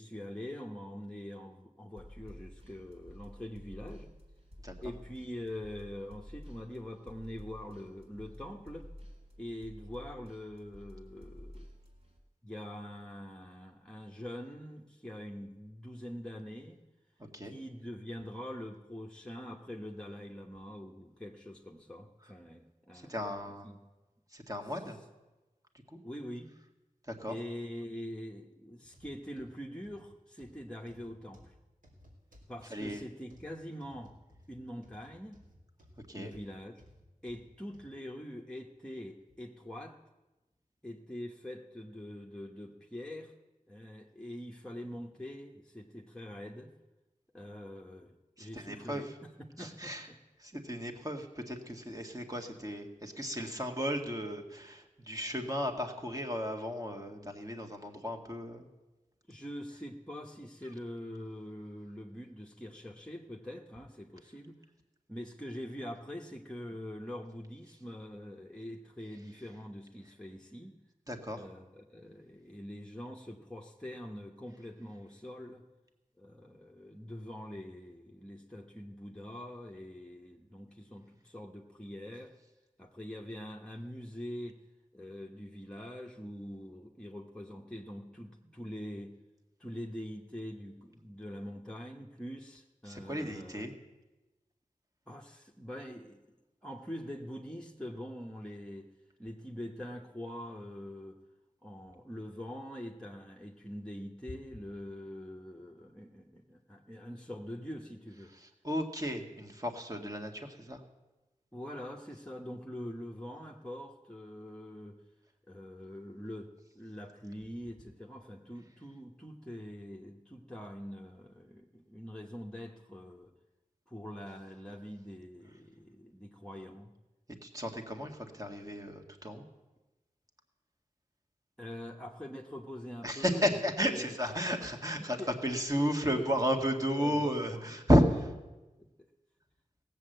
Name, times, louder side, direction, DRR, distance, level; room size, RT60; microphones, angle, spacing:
voice 1, 0.0-4.1 4.8-8.9 9.4-11.7 12.4-16.8 17.4-23.3 23.6-23.8 26.0-26.5 27.3-31.5 32.5-34.1 34.5-35.4 36.1-36.8 37.2-39.9 40.8-43.3 43.7-46.7 47.3-49.3 49.6-50.2 59.3-64.6 65.1-70.8 71.3-75.7 76.2-82.3 82.8-84.6 84.9-89.2 89.6-93.6 95.1-96.2 96.6-98.9 99.2-101.2 101.6-108.3 111.5-115.0 115.5-123.3 123.9-126.9 131.6-133.5 133.9-134.1 135.0-135.3 135.7-136.3 136.8-137.8 138.8-139.1, equal, 5° left, -1 dB, 1.1 m, -44 dB
sound 1, 2.0-12.2, equal, 50° right, 3.7 m, -51 dB
voice 2, 17.2-17.5 22.9-23.7 24.3-25.0 25.9-26.0 27.1-27.4 32.7-33.0 36.1-36.3 48.4-49.2 49.6-50.1 50.4-58.7 71.1-71.4 92.9-93.7 108.4-110.8 127.4-129.4 133.0-138.3, equal, 25° right, 3 dB, 1.9 m, -33 dB
sound 2, 28.8-37.9 38.5-38.6 39.3-39.4, equal, 70° right, 3.6 m, -59 dB
17.0 x 7.6 x 7.9 m, 1.1 s
wide cardioid pair, 50°, 14 cm